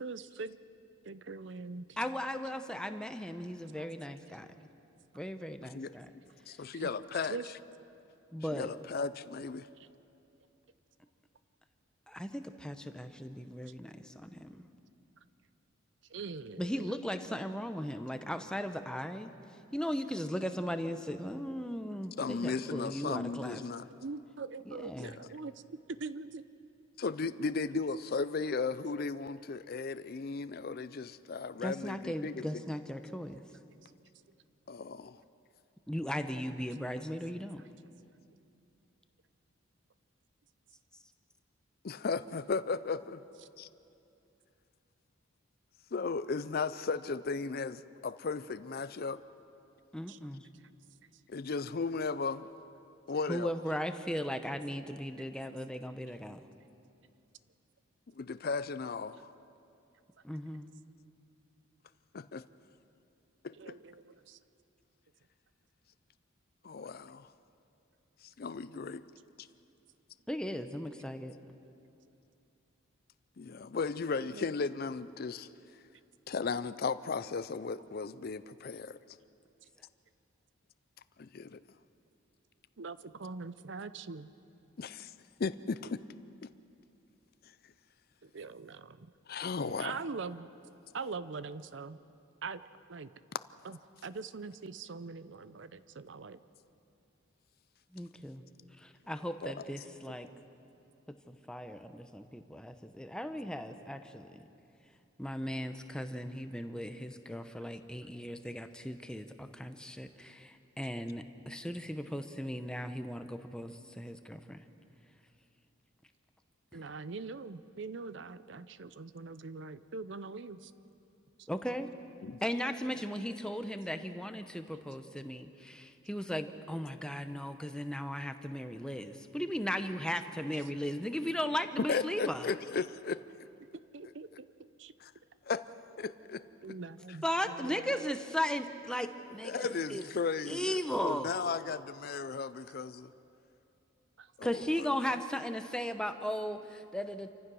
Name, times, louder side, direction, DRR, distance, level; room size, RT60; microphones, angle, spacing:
voice 1, 0.0-0.6 1.0-1.9 3.8-3.9 6.7-6.9 7.3-7.5 16.1-17.0 24.0-26.4 50.1-50.2 63.6-64.4 74.1-74.5 82.8-84.3 88.2-89.1 89.6-90.5 90.9-92.0 92.4-92.6 92.9-93.1 93.6-96.4 116.7-120.7 121.4-121.5 133.9-134.5 134.8-134.9 136.6-138.1 144.2-144.3, right 4 dB, 60° right, 14 dB, 0.6 m, -43 dB
voice 2, 2.0-4.7 5.1-6.1 6.6-6.7 8.3-8.7 12.1-14.7 16.6-19.3 19.7-23.6 24.7-25.2 31.6-33.4 35.9-37.6 49.9-50.5 53.3-56.5 60.2-60.7 70.3-71.3 97.9-98.4 98.8-100.3 101.1-104.4 105.2-114.6 121.5-121.9 122.4-132.5 137.2-140.0 140.5-141.3 144.4-147.3, equal, 5° left, 8 dB, 0.7 m, -37 dB
voice 3, 5.6-5.9 6.5-7.4 8.5-9.7 22.2-23.9 25.0-25.1 27.0-32.5 34.7-35.2 41.8-43.2 43.6-43.7 45.9-49.2 51.3-52.5 53.1-53.5 58.2-59.3 62.1-62.4 63.4-63.8 66.6-67.3 68.2-69.0 69.4-69.5 73.4-75.5 76.3-79.0 81.2-81.6 84.8-85.1 85.4-86.0 86.4-86.5 89.3-90.0 99.4-99.5 122.2-122.4 131.9-133.2 135.0-135.1 135.5-135.6 136.0-136.4 139.4-143.1 144.4-144.9, left 4 dB, 50° left, 14 dB, 0.5 m, -35 dB
28.0 x 15.0 x 6.2 m, 2.7 s
head